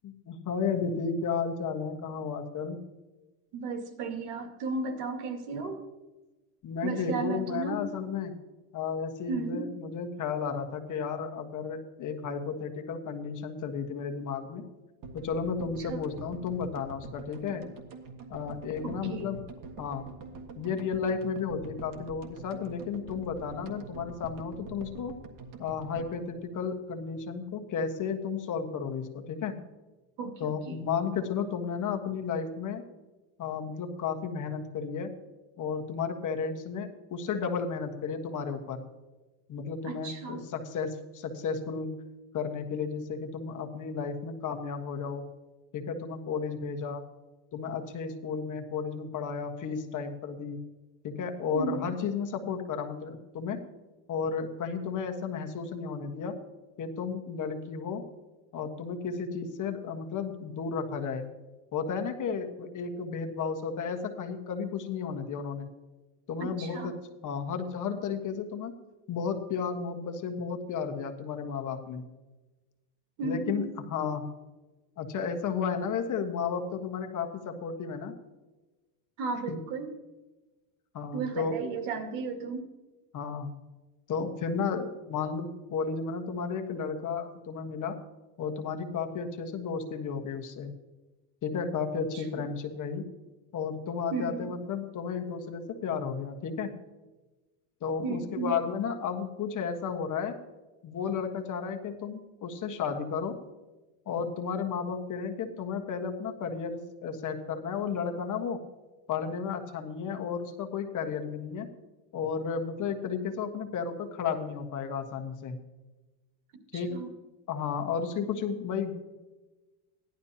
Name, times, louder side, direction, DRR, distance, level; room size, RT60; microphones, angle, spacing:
voice 1, 0.0-2.8 6.6-8.3 8.7-14.6 15.1-17.7 18.3-19.4 19.8-20.1 20.6-25.2 25.6-29.5 30.4-32.8 33.4-35.1 35.6-38.8 39.5-41.9 42.3-45.2 45.7-47.0 47.5-50.6 51.0-53.6 54.1-56.3 56.8-58.0 58.5-61.3 61.7-65.7 66.3-66.9 67.2-68.7 69.1-72.1 73.2-74.3 75.0-78.1 79.5-79.6 80.9-81.6 83.1-83.5 84.1-88.0 88.4-90.7 91.4-93.0 93.5-96.7 97.8-100.3 100.8-103.4 104.1-108.6 109.1-111.7 112.1-115.6 116.7-117.0 117.5-118.9, left 6 dB, 35° left, 5 dB, 1.4 m, -33 dB
voice 2, 3.5-5.8 6.8-7.8 9.3-9.6 15.8-16.0 18.8-19.3 30.2-30.8 39.8-40.4 51.5-51.9 66.4-66.9 73.2-73.6 79.2-79.9 81.1-82.7 92.1-92.4 94.1-94.5 98.0-98.5 116.7-117.1, right 4 dB, 75° right, 4 dB, 2.5 m, -34 dB
sound 1, 15.0-27.2 27.5-27.6 27.8-27.9, right 4 dB, 40° right, 1.7 m, -45 dB
17.0 x 11.5 x 2.9 m, 1.1 s
supercardioid pair, 120°, 49 cm